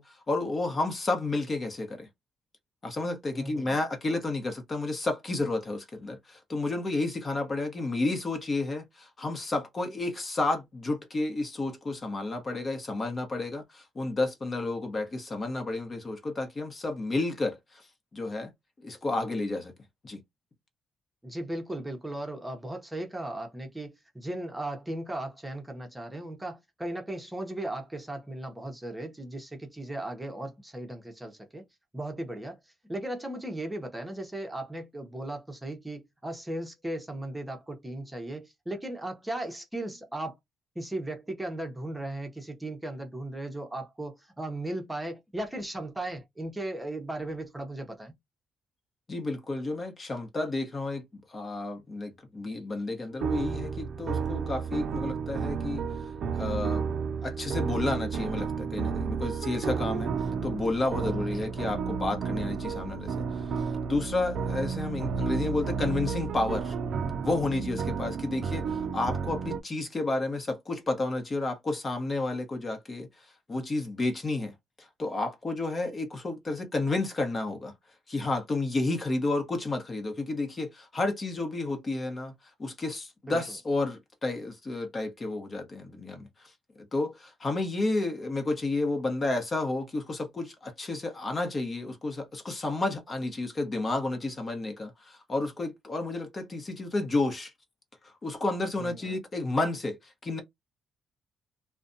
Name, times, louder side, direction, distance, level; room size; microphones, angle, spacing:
voice 1, 0.0-2.1 2.8-17.8 18.1-18.5 18.8-19.7 20.0-20.2 49.1-55.8 56.4-56.9 57.2-60.1 60.4-63.6 63.9-66.8 67.2-73.1 73.5-77.7 78.1-82.3 82.6-86.5 86.9-97.5 98.0-100.4, left 2 dB, 35° left, 1.0 m, -31 dB
voice 2, 3.3-3.8 21.2-31.6 31.9-32.6 32.8-40.3 40.7-48.1 61.0-61.4 83.3-83.4 98.8-99.2, right 1 dB, 10° right, 0.8 m, -37 dB
sound 1, 53.2-69.6, right 6 dB, 60° right, 0.4 m, -32 dB
2.5 x 2.2 x 2.5 m
cardioid pair, 90°, 0 cm